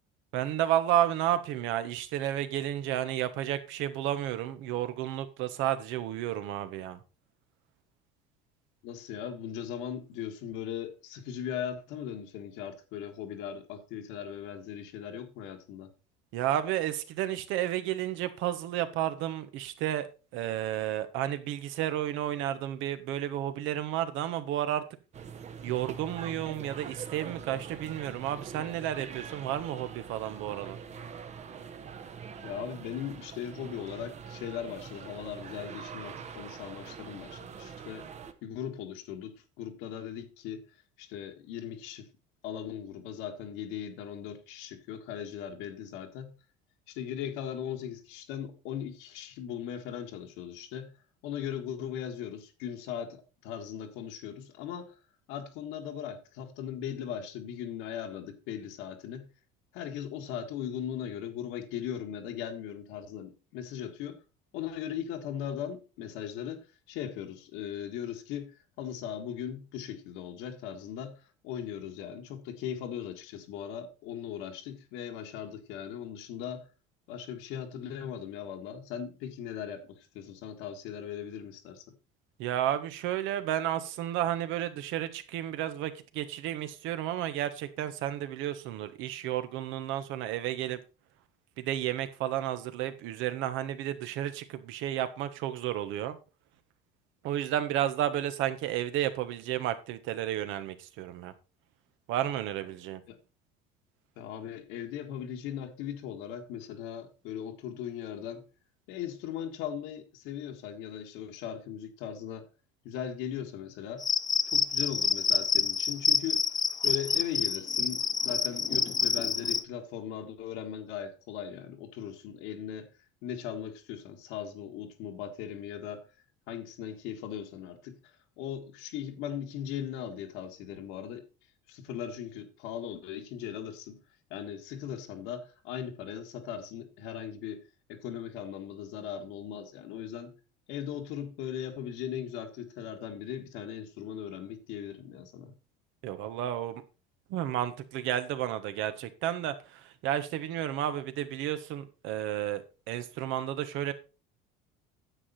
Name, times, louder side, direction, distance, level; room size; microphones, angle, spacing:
voice 1, 0.3-7.0 16.3-20.1 20.3-24.8 25.6-30.8 82.4-90.8 91.6-96.2 97.2-101.3 102.1-103.0 146.0-146.8 147.3-153.9, right 12 dB, 70° right, 1.4 m, -32 dB
voice 2, 8.8-15.9 32.4-38.1 38.4-40.7 41.0-42.1 42.4-46.3 46.9-50.9 51.2-54.9 55.3-59.3 59.7-64.2 64.5-76.7 77.1-81.9 103.1-103.2 104.2-108.4 108.9-112.5 112.8-114.0 114.5-116.4 116.8-122.9 123.2-126.0 126.5-128.0 128.4-131.2 131.7-134.0 134.3-137.6 137.9-140.3 140.7-145.5, left 9 dB, 75° left, 1.7 m, -39 dB
sound 1, 25.1-38.3, right 7 dB, 35° right, 0.9 m, -44 dB
Cricket, 114.0-119.6, left 6 dB, 20° left, 0.5 m, -27 dB
9.8 x 7.8 x 4.1 m
cardioid pair, 125°, 21 cm